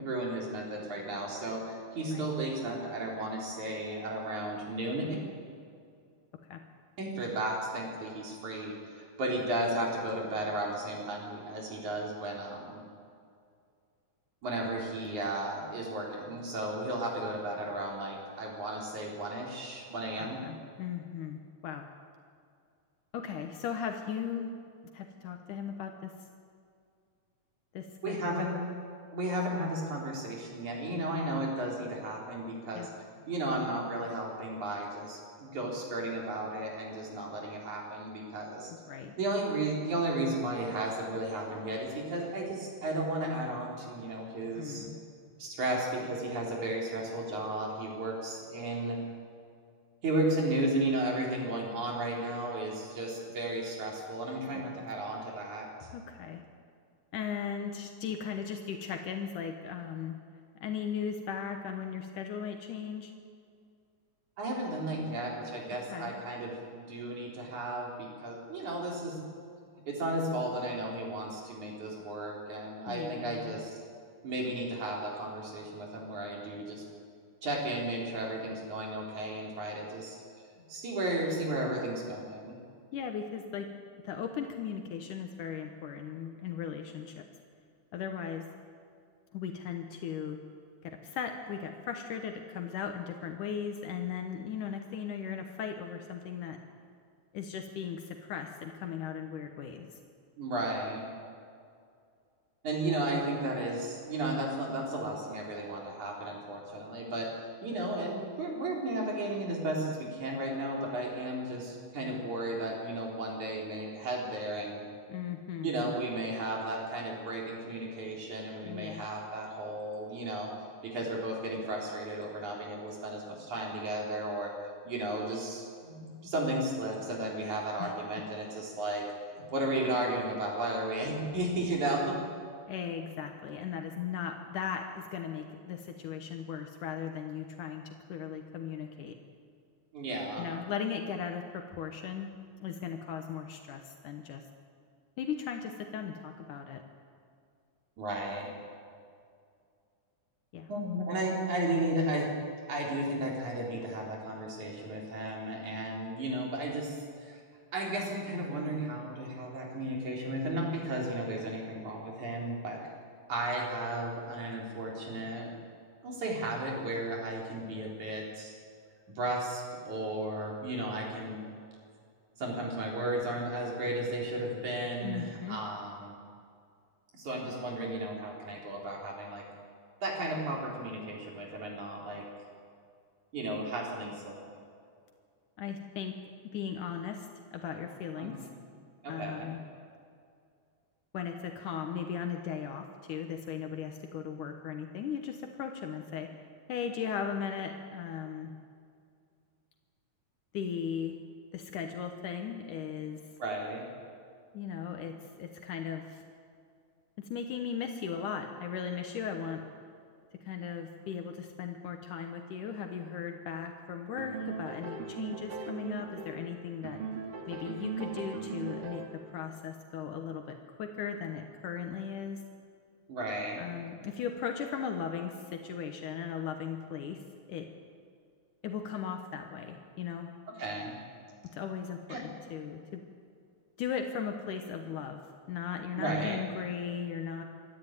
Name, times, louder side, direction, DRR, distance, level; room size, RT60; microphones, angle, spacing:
voice 1, 0.0-5.2 7.0-12.8 14.4-20.4 28.0-28.6 29.1-32.9 33.3-38.7 39.0-44.9 45.4-49.0 50.0-55.9 64.4-69.2 69.9-73.7 74.2-76.8 77.4-80.2 80.7-82.6 100.4-101.0 102.6-107.3 107.6-114.8 115.6-120.5 120.8-124.5 124.9-129.1 129.4-132.2 139.9-140.5 148.0-148.5 150.7-152.3 152.7-157.4 157.7-162.8 163.3-165.5 166.0-168.5 169.2-171.4 172.4-176.1 177.1-179.4 180.0-182.3 183.3-184.4 188.2-188.5 189.0-189.5 203.4-203.9 223.1-223.6 230.6-230.9 232.1-232.2 236.0-236.4, right 1 dB, 65° right, -2 dB, 5.2 m, -34 dB
voice 2, 20.2-21.9 23.1-24.5 24.9-26.1 27.7-28.5 32.7-32.9 38.7-39.1 44.6-45.0 54.5-54.6 55.9-56.4 57.1-60.2 60.6-63.1 65.9-66.1 72.9-73.6 82.9-83.7 84.0-87.3 87.9-88.4 89.3-90.4 90.8-96.6 97.3-99.9 115.1-115.8 118.6-119.0 127.8-127.9 132.7-139.1 140.4-142.3 142.6-144.4 145.2-146.8 150.5-150.7 175.0-175.6 185.6-186.1 186.4-188.4 189.1-189.6 191.1-196.3 196.7-198.5 200.5-201.2 201.5-203.2 204.5-206.2 207.2-209.6 210.4-217.0 217.5-222.4 223.6-227.2 227.5-227.7 228.6-230.3 231.5-233.0 233.8-235.2 235.5-237.4, left 8 dB, 80° left, 4 dB, 2.7 m, -37 dB
sound 1, 214.2-216.5 216.8-219.3, right 5 dB, 80° right, 3.3 m, -39 dB
25.5 x 13.0 x 9.1 m, 2.3 s
omnidirectional pair, 3.6 m